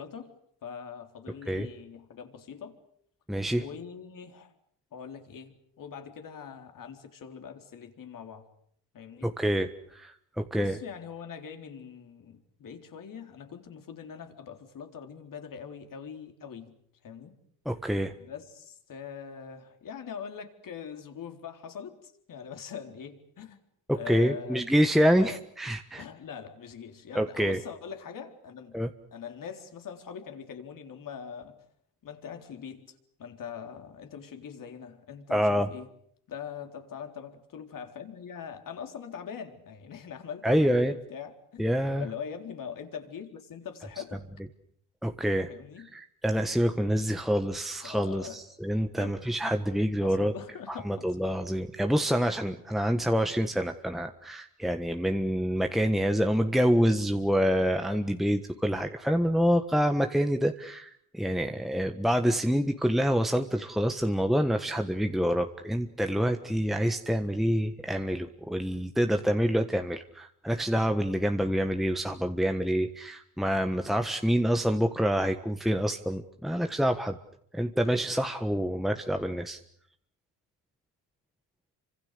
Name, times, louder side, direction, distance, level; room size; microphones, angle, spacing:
voice 1, 0.0-2.8 3.5-4.5 4.9-8.5 8.9-9.3 10.5-16.7 17.0-17.3 18.2-23.6 23.9-24.7 25.2-25.4 26.0-28.8 29.1-31.5 32.0-35.9 36.3-41.7 42.0-44.3 45.5-45.9 47.8-48.4 48.9-49.2 50.0-51.2, left 7 dB, 50° left, 4.1 m, -42 dB
voice 2, 3.3-3.6 9.2-10.8 17.6-18.1 23.9-26.0 27.1-27.6 28.7-28.9 35.3-35.7 40.4-40.9 41.6-42.1 45.0-45.5 45.9-50.3 50.7-77.2 77.5-79.6, equal, ahead, 1.4 m, -27 dB
28.5 x 25.5 x 6.8 m
cardioid pair, 95°, 41 cm